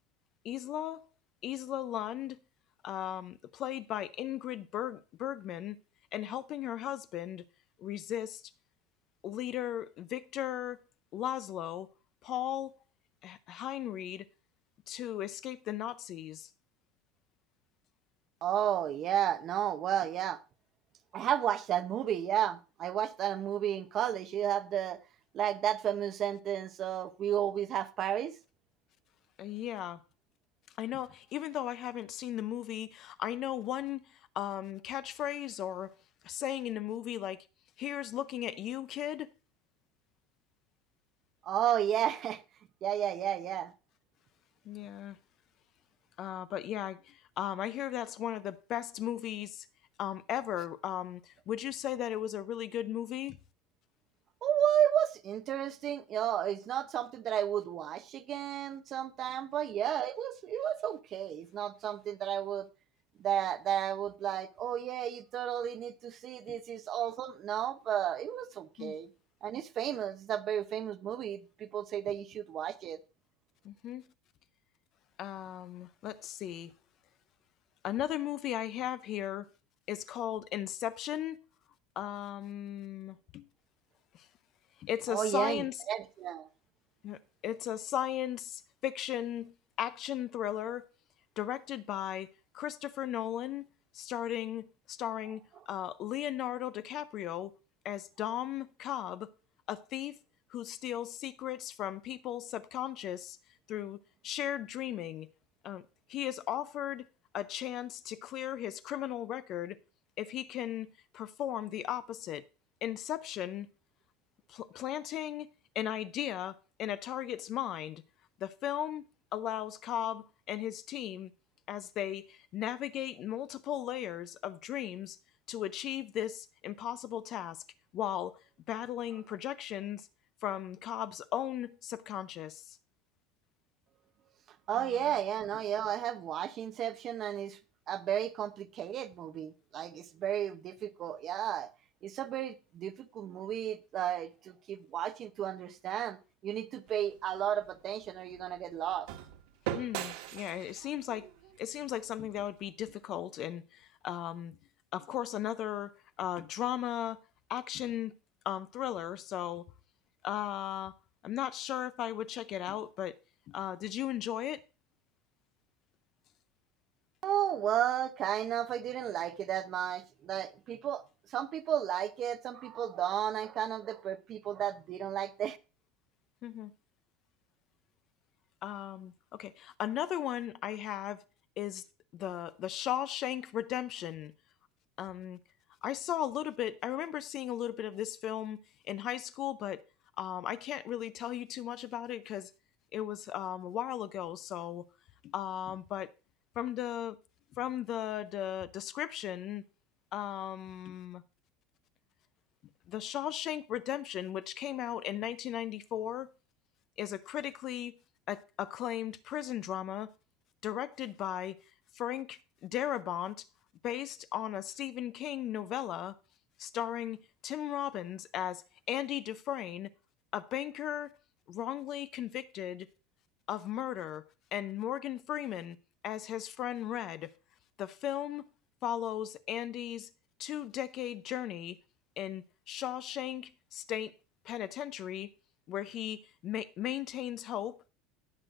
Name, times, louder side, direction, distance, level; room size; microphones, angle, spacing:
voice 1, 0.4-1.1 1.4-2.4 2.8-5.8 6.1-7.4 7.8-8.4 9.2-10.8 11.1-11.9 12.2-12.8 13.2-14.2 14.9-16.5 29.4-30.0 30.8-35.9 36.2-37.5 37.8-39.3 44.7-45.2 46.2-49.7 50.0-53.4 66.5-66.6 68.8-68.9 73.6-74.0 75.2-76.7 77.8-79.5 79.9-81.4 82.0-83.5 84.1-84.3 84.8-85.8 87.0-89.5 89.8-90.8 91.4-92.3 92.5-93.7 93.9-97.5 97.8-99.3 99.7-100.2 100.5-103.4 103.7-104.0 104.2-105.3 105.6-107.1 107.3-109.8 110.2-110.9 111.1-112.4 112.8-113.7 114.5-118.0 118.4-119.1 119.3-121.3 121.7-125.2 125.5-127.6 127.9-128.3 128.7-130.1 130.4-132.8 134.7-134.9 149.7-151.3 151.6-154.6 154.9-155.9 156.2-157.2 157.5-158.1 158.5-159.6 160.2-160.9 161.2-163.2 163.5-164.6 176.4-176.7 178.6-181.2 181.6-181.8 182.1-184.3 185.0-185.4 185.8-188.6 188.9-189.8 190.2-192.5 192.9-194.8 195.2-196.1 196.6-197.2 197.6-199.6 200.1-201.2 202.9-206.3 207.0-207.9 208.3-210.1 210.6-211.6 211.9-213.5 213.8-216.2 216.6-219.9 220.3-221.1 221.5-222.9 223.5-224.2 224.5-225.8 226.0-227.3 227.8-228.5 228.8-230.1 230.4-231.8 232.2-234.1 234.4-235.3 235.7-237.8, left 11 dB, 35° left, 0.5 m, -36 dB
voice 2, 18.4-20.4 21.1-25.0 25.3-28.3 41.4-42.4 42.8-43.7 54.4-62.7 63.2-69.1 69.4-73.0 85.1-86.5 134.7-137.6 137.9-141.7 142.0-149.1 167.2-171.0 171.3-175.6, right 10 dB, 30° right, 0.7 m, -33 dB
sound 1, 146.9-153.0, right 11 dB, 70° right, 1.7 m, -43 dB
18.0 x 6.3 x 2.5 m
cardioid pair, 175°, 0 cm